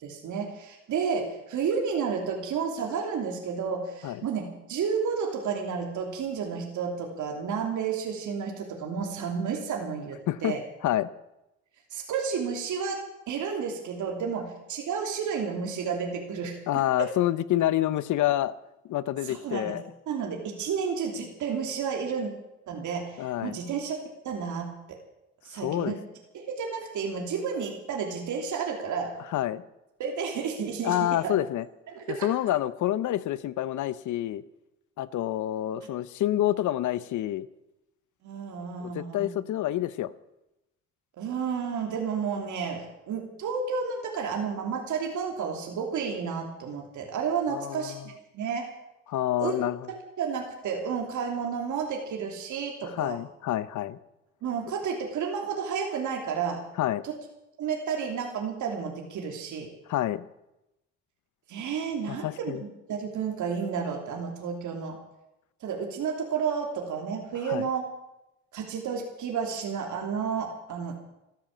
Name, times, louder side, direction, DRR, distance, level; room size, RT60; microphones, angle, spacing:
voice 1, 0.0-10.6 11.9-16.6 17.0-17.1 19.2-19.7 20.1-22.3 22.7-24.0 24.2-25.0 25.4-26.0 26.3-29.2 30.0-31.3 31.9-32.3 38.2-39.3 41.2-47.9 48.3-48.7 49.4-49.6 49.9-53.2 54.4-56.6 57.0-57.1 57.6-59.7 61.5-65.0 65.6-67.9 68.5-71.0, right 6 dB, 75° right, 1 dB, 3.1 m, -31 dB
voice 2, 16.7-18.5 18.9-19.8 23.2-23.6 25.6-25.9 29.3-29.6 30.8-31.7 32.1-34.4 35.0-37.5 38.8-40.1 47.5-48.0 49.1-49.8 52.9-54.0 56.8-57.0 59.9-60.2 62.1-62.6 67.4-67.7, left 13 dB, 75° left, 16 dB, 0.9 m, -28 dB
13.5 x 13.5 x 7.4 m, 0.91 s
cardioid pair, 90°, 30 cm